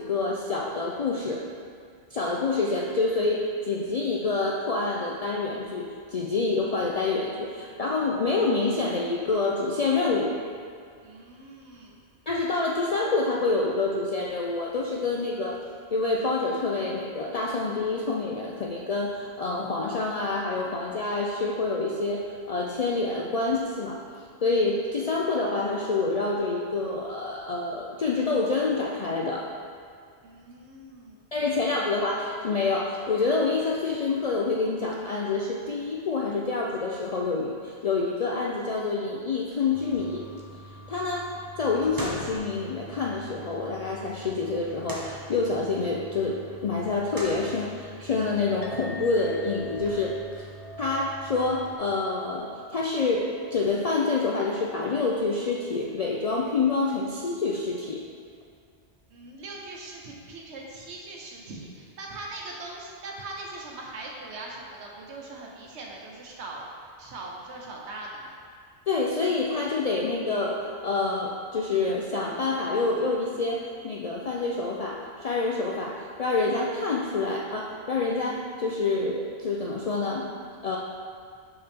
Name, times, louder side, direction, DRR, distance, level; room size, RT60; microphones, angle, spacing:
voice 1, 0.0-1.4 2.1-10.4 12.3-15.6 15.9-24.0 24.4-29.4 31.3-40.2 40.9-41.3 41.6-50.5 50.8-58.0 68.9-80.3 80.6-80.8, left 3 dB, 60° left, -2 dB, 0.4 m, -27 dB
voice 2, 11.0-12.0 30.2-31.2 59.1-66.7 67.0-68.3, right 2 dB, 80° right, -1 dB, 1.1 m, -41 dB
sound 1, 39.7-51.7, right 1 dB, 25° right, 0.6 m, -43 dB
Chink clink, 48.6-57.3, left 1 dB, 85° left, 1.0 m, -46 dB
5.6 x 5.4 x 3.5 m, 2.2 s
omnidirectional pair, 1.2 m